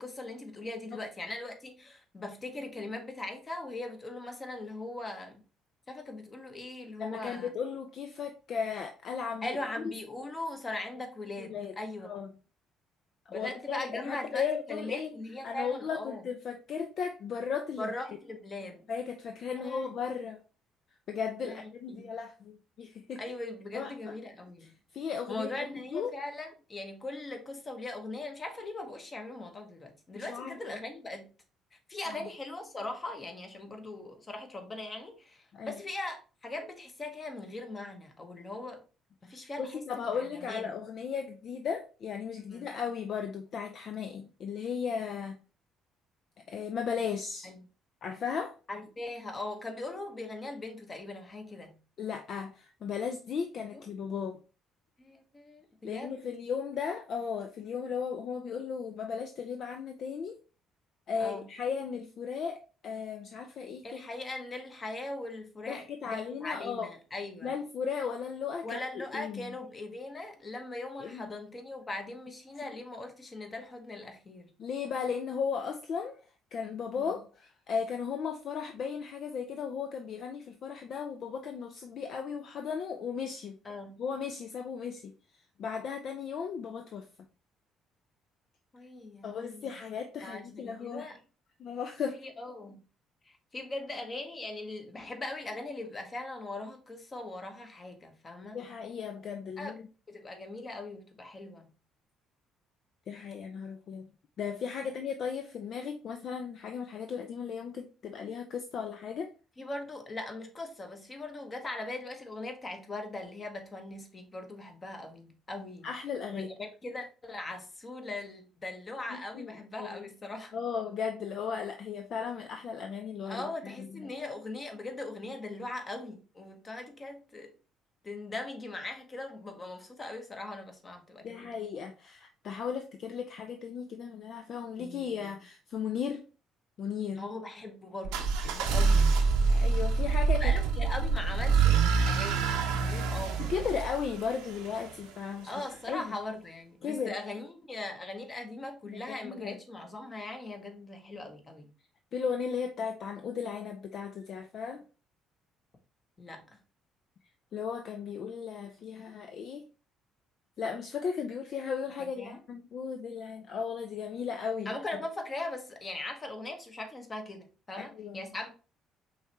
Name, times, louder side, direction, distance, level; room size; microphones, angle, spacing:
voice 1, 0.0-5.4 5.9-7.5 9.4-12.1 13.3-16.2 17.8-18.8 19.6-19.9 21.4-22.1 23.2-24.8 25.3-31.3 31.7-38.8 39.2-40.8 42.5-42.7 47.4-47.6 48.7-51.8 53.5-53.8 55.0-56.2 61.2-61.5 63.8-67.5 68.6-74.5 77.0-77.2 83.6-84.0 88.7-89.8 90.2-91.2 92.2-92.8 93.3-98.6 99.6-99.8 100.1-101.7 109.6-115.9 116.3-120.5 123.3-127.5 128.0-131.5 134.7-135.4 137.2-139.2 140.4-143.5 145.5-151.7 156.2-156.6 162.2-162.4 164.6-168.5, left 2 dB, 35° left, 1.2 m, -40 dB
voice 2, 7.0-9.6 9.8-9.9 11.4-11.7 12.0-12.3 13.3-15.1 15.4-17.9 18.9-20.4 21.1-23.2 23.7-24.1 24.6-24.7 24.9-25.5 25.9-26.1 30.1-30.6 32.1-32.2 35.5-35.8 39.6-45.4 46.5-47.5 48.0-48.6 52.0-54.4 55.8-60.4 61.1-64.1 65.7-66.9 67.4-69.5 71.0-71.3 72.6-72.7 74.6-76.2 76.5-83.6 84.0-85.1 85.6-87.1 89.2-91.1 91.6-92.2 98.5-99.9 103.1-104.1 104.4-109.3 115.8-116.5 119.1-120.0 120.5-124.1 131.2-136.2 136.8-137.3 139.5-140.9 143.4-145.5 145.9-146.0 146.8-147.2 148.8-149.6 152.1-154.8 157.5-159.6 160.6-164.7 167.8-168.2, left 6 dB, 55° left, 0.5 m, -36 dB
sound 1, 138.0-144.9, right 5 dB, 70° right, 0.7 m, -26 dB
5.4 x 3.3 x 2.9 m
hypercardioid pair, 50°, 0 cm